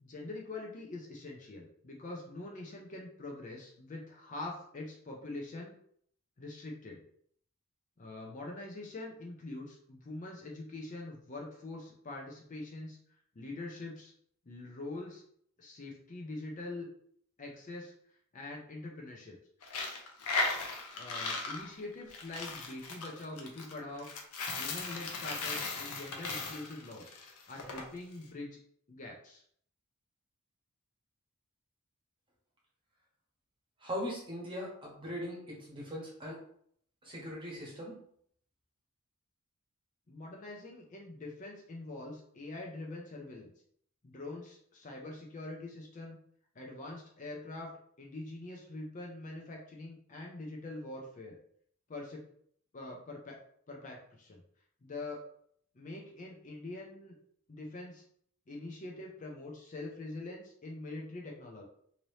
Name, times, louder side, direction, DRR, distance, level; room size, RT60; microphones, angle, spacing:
voice 1, 0.0-5.7 6.4-7.0 8.0-14.1 14.5-15.2 15.6-16.9 17.4-17.9 18.3-19.4 20.9-24.1 24.5-27.1 27.5-28.6 28.9-29.4 40.1-43.5 44.0-46.2 46.6-51.4 51.9-52.2 52.7-53.4 53.7-54.4 54.8-55.2 55.7-57.1 57.5-58.0 58.5-61.6, left 2 dB, 35° left, -1 dB, 0.5 m, -44 dB
Coin (dropping), 19.6-27.8, left 3 dB, 90° left, 0.6 m, -37 dB
voice 2, 33.8-36.4 37.0-38.0, equal, 25° right, -4 dB, 1.0 m, -40 dB
2.8 x 2.7 x 3.2 m, 0.64 s
head